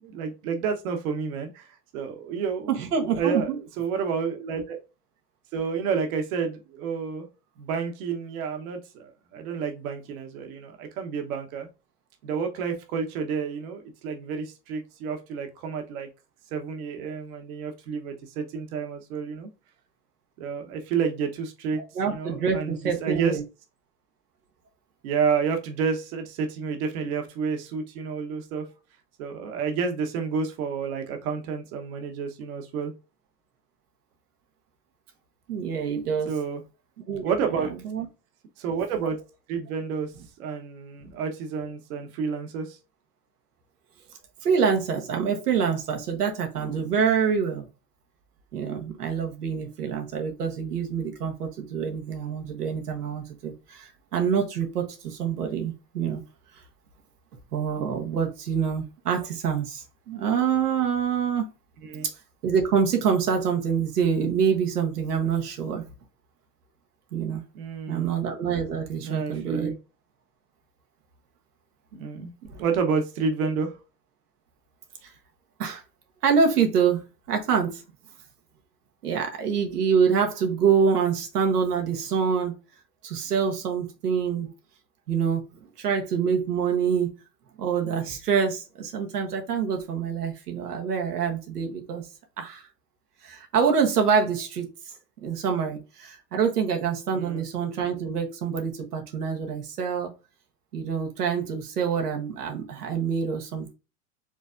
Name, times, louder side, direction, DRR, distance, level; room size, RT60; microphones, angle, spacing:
voice 1, 0.0-2.7 3.1-4.8 5.5-7.3 7.6-11.7 12.2-16.1 16.5-19.5 20.4-21.8 22.1-23.4 25.0-28.7 29.2-32.9 36.3-36.6 37.2-37.7 38.6-39.2 39.5-40.1 40.4-42.8 61.8-62.1 67.5-68.1 69.0-69.7 71.9-72.3 72.6-73.8 97.1-97.4, right 6 dB, 65° right, 5 dB, 1.2 m, -30 dB
voice 2, 2.7-3.6 21.9-23.4 35.5-36.3 37.1-37.2 37.9-38.0 44.4-47.6 48.5-56.2 57.5-61.4 62.0-62.1 62.4-65.8 67.1-67.4 67.9-69.7 72.5-72.6 75.0-75.1 75.6-75.8 76.2-77.0 77.3-77.8 79.0-82.5 83.0-84.5 85.1-85.4 85.8-87.1 87.6-92.1 92.4-92.7 93.2-94.9 95.2-100.1 100.7-103.7, right 6 dB, 90° right, 3 dB, 1.2 m, -26 dB
5.1 x 3.3 x 2.5 m, 0.29 s
hypercardioid pair, 100°, 45 cm